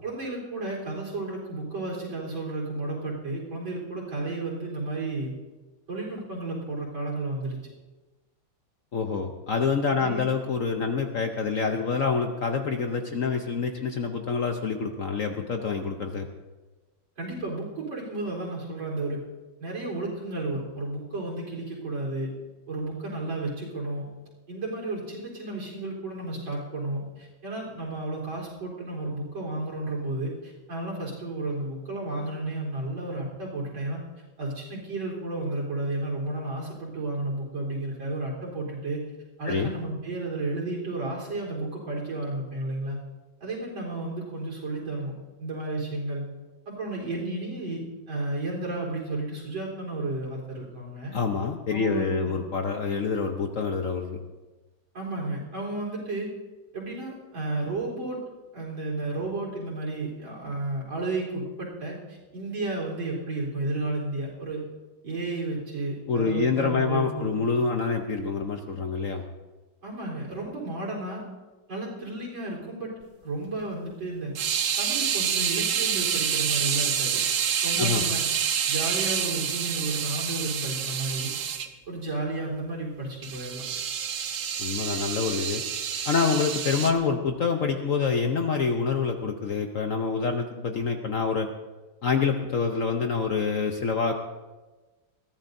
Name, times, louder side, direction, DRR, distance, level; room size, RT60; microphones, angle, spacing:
voice 1, 0.0-5.3 5.9-7.6 9.9-10.2 17.2-19.2 19.6-22.3 22.7-24.1 24.5-34.0 34.4-39.0 39.4-43.0 43.4-45.1 45.4-46.2 46.7-51.1 51.7-52.3 54.9-56.3 56.7-58.2 58.5-64.6 65.0-67.4 69.8-71.2 71.7-72.9 73.2-74.3 74.8-77.2 77.6-78.3 78.7-81.3 81.9-83.6, right 2 dB, 80° right, -4 dB, 4.7 m, -32 dB
voice 2, 8.9-16.3 39.5-39.7 51.1-54.2 66.1-69.3 77.8-78.0 84.6-85.6 86.0-91.5 92.0-94.2, left 5 dB, 55° left, 4 dB, 0.9 m, -26 dB
sound 1, 74.4-81.7 83.2-86.9, right 8 dB, 60° right, 1.2 m, -28 dB
21.5 x 15.0 x 2.7 m, 1.2 s
omnidirectional pair, 2.1 m